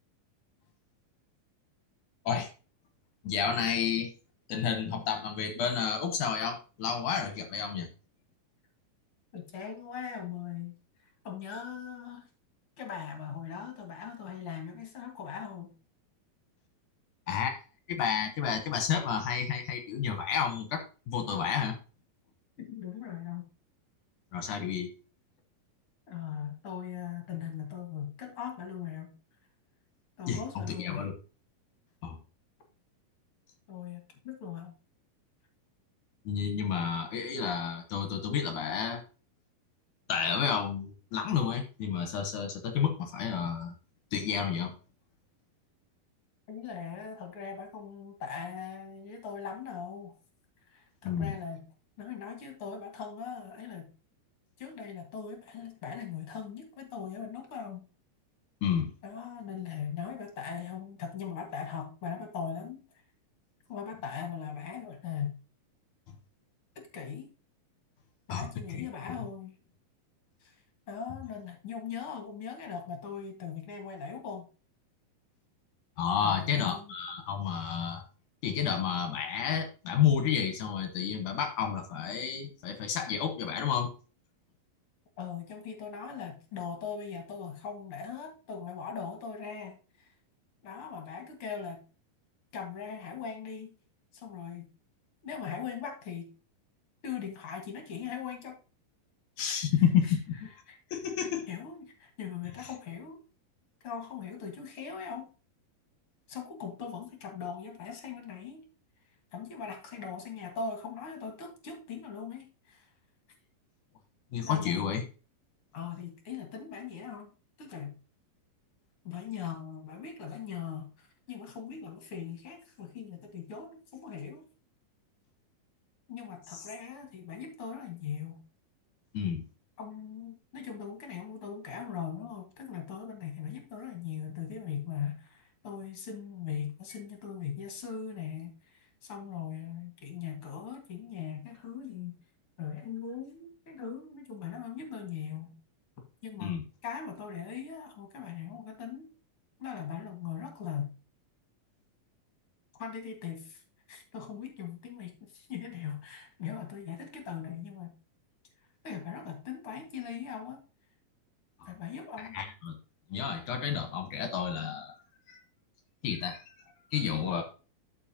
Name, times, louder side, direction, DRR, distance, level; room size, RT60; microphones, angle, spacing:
voice 1, 3.2-4.1 4.5-7.9 17.3-17.6 17.9-21.8 24.3-24.9 30.3-31.1 32.0-32.2 36.3-39.0 40.1-43.7 44.1-44.7 51.0-51.3 58.6-58.9 68.3-68.9 76.0-78.0 78.4-83.9 99.4-100.5 100.9-101.5 114.3-115.0 126.5-126.6 129.1-129.4 146.4-146.6 161.6-161.7 162.2-162.8 163.1-164.9 165.3-165.4 166.0-166.5 166.9-167.4, left 8 dB, 70° left, 6 dB, 2.2 m, -31 dB
voice 2, 9.3-10.7 11.2-12.3 12.8-15.7 22.6-23.5 26.1-29.1 30.2-31.1 33.7-34.7 46.5-50.1 50.7-51.7 52.0-53.9 54.6-57.9 59.0-62.8 63.7-65.3 66.8-67.3 68.3-69.6 70.4-70.6 70.9-74.5 76.2-76.9 85.2-90.1 90.6-91.8 92.5-93.8 94.1-94.7 95.2-96.3 97.0-98.6 99.5-99.7 100.0-100.2 100.7-100.8 101.5-103.2 103.8-105.3 106.3-108.7 109.3-112.9 114.4-114.9 115.7-117.3 117.6-117.9 119.0-124.5 126.1-128.4 129.8-142.2 142.6-145.6 146.2-146.6 146.8-149.1 149.6-150.9 152.7-153.6 153.9-157.9 158.8-160.6 161.7-162.5, left 7 dB, 50° left, 4 dB, 2.0 m, -40 dB
12.0 x 5.4 x 2.8 m, 0.36 s
omnidirectional pair, 4.1 m